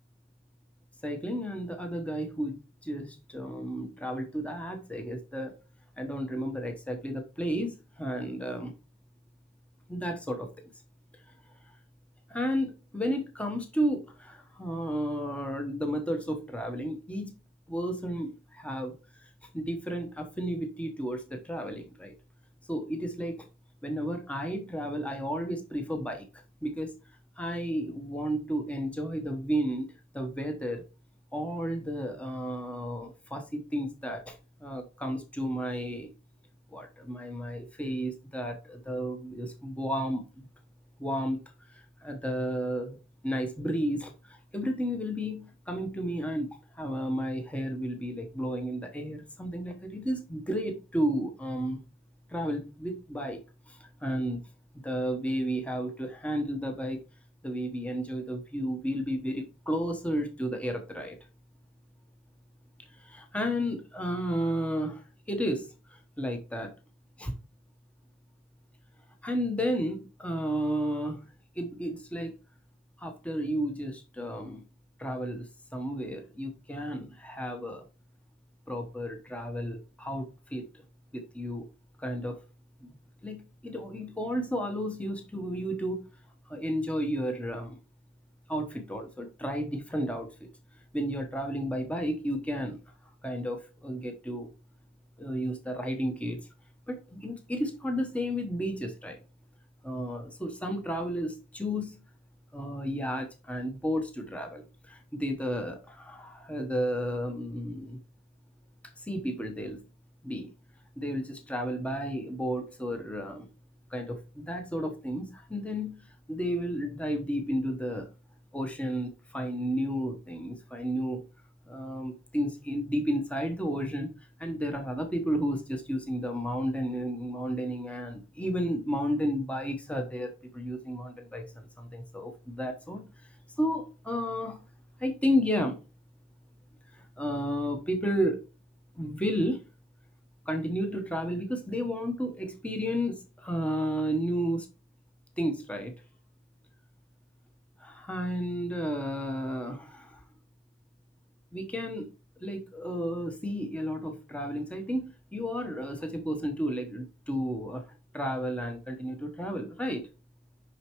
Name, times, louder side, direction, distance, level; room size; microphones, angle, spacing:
voice 1, 1.0-5.6 6.0-8.7 9.9-10.5 12.3-17.3 17.7-19.0 19.2-22.1 22.7-23.5 23.8-26.9 27.4-29.9 30.1-30.8 31.3-36.1 36.7-40.5 41.0-41.4 41.7-43.0 43.2-51.8 52.3-53.4 53.7-54.4 54.8-57.0 57.4-61.2 62.9-65.0 65.3-66.7 67.2-67.3 69.2-71.2 71.5-72.4 73.0-74.6 75.0-77.9 78.7-80.8 81.1-81.7 82.0-82.4 82.8-82.9 83.2-86.1 86.5-87.8 88.5-90.5 90.9-92.8 93.2-94.5 95.2-96.4 96.9-99.2 99.8-102.0 102.5-108.0 109.0-109.8 110.2-110.5 111.0-113.5 113.9-116.0 116.3-118.1 118.5-121.2 121.7-124.1 124.4-133.3 133.6-134.6 135.0-135.8 136.9-138.4 138.9-139.6 140.4-144.7 145.4-145.9 147.8-150.2 151.5-152.1 152.4-157.8 158.1-160.1, equal, 5° left, 1.0 m, -32 dB
6.6 x 5.6 x 3.0 m
head